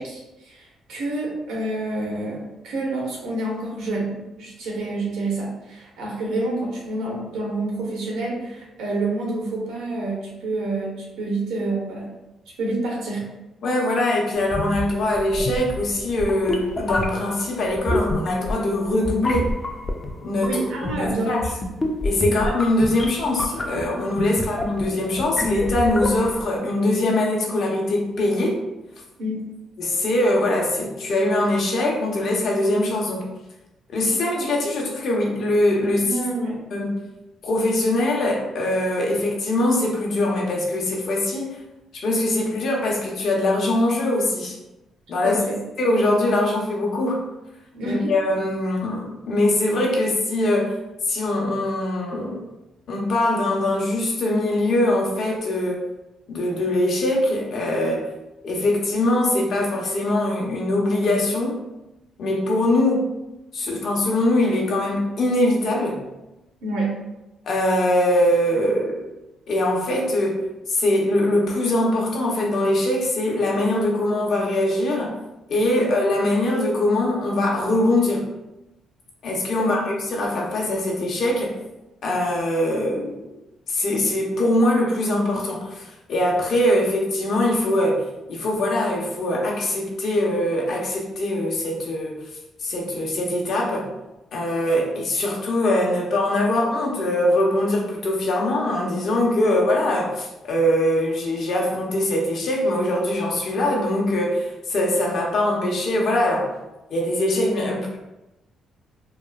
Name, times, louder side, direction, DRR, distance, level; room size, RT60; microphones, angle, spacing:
voice 1, 0.0-12.1 12.6-13.2 20.4-21.5 22.2-22.4 24.3-24.5 29.2-29.4 36.0-36.6 45.2-45.6 47.7-48.1 66.6-66.9 75.7-75.9 79.6-79.7, right 2 dB, 90° right, -3 dB, 0.8 m, -28 dB
voice 2, 13.6-19.5 20.2-21.4 22.0-28.6 29.8-33.2 33.9-36.1 36.7-36.9 37.4-41.6 42.0-44.6 45.1-45.4 45.8-47.2 47.8-50.7 51.1-52.4 52.9-55.8 56.3-58.0 58.4-61.6 62.2-63.1 63.5-66.0 67.4-69.1 69.5-75.2 75.5-78.2 79.2-81.5 82.0-83.2 83.7-88.0 88.3-92.2 92.6-93.9 94.3-106.5 106.9-108.0, left 1 dB, 65° left, -1 dB, 0.7 m, -22 dB
sound 1, 14.4-26.6, left 1 dB, 30° left, 0.3 m, -29 dB
2.9 x 2.1 x 2.3 m, 0.98 s
cardioid pair, 90°, 0 cm